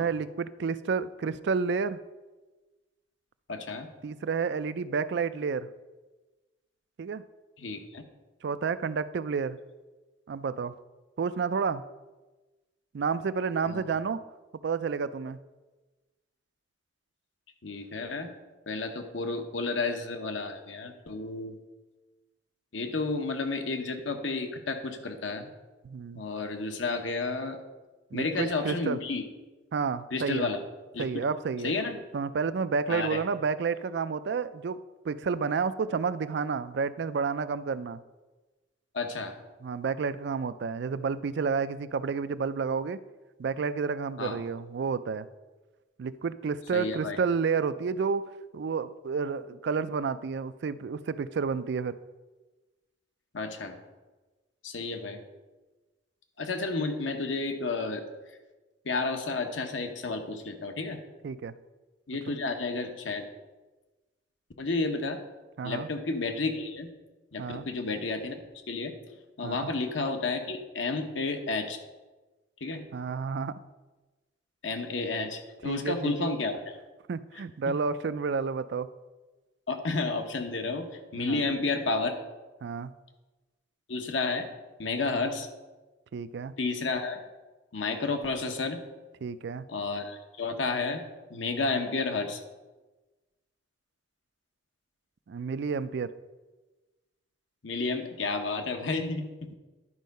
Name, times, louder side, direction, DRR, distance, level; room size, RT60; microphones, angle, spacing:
voice 1, 0.0-2.0 4.0-5.7 7.0-7.2 8.4-9.6 10.3-10.7 11.2-11.8 12.9-14.2 14.6-15.4 25.8-26.2 28.1-29.0 29.7-30.5 31.0-31.7 32.1-34.8 35.0-38.0 39.6-43.0 43.4-45.3 46.0-48.2 48.5-52.0 61.2-61.5 65.6-65.9 67.4-67.7 69.4-69.7 72.9-73.6 75.6-76.1 77.1-78.9 81.2-81.4 82.6-82.9 86.1-86.5 89.2-89.6 95.3-96.1, right 5 dB, 65° right, 14 dB, 0.4 m, -30 dB
voice 2, 3.5-3.9 7.6-8.0 13.6-13.8 17.6-18.3 18.7-21.6 22.7-25.5 26.1-27.6 28.1-29.2 30.1-30.6 30.9-31.3 31.6-32.0 32.9-33.2 38.9-39.4 44.2-44.4 46.7-47.2 53.3-53.8 54.6-55.2 56.4-58.0 58.8-61.0 62.1-63.3 64.6-65.2 65.6-66.9 67.3-68.9 69.4-71.8 72.6-72.8 74.6-76.8 79.7-80.9 81.1-82.1 83.9-84.5 84.8-85.5 86.6-87.2 87.7-88.8 89.7-91.0 91.3-92.4 97.6-99.5, left 3 dB, 90° left, 6 dB, 1.0 m, -31 dB
11.0 x 4.6 x 5.3 m, 1.2 s
head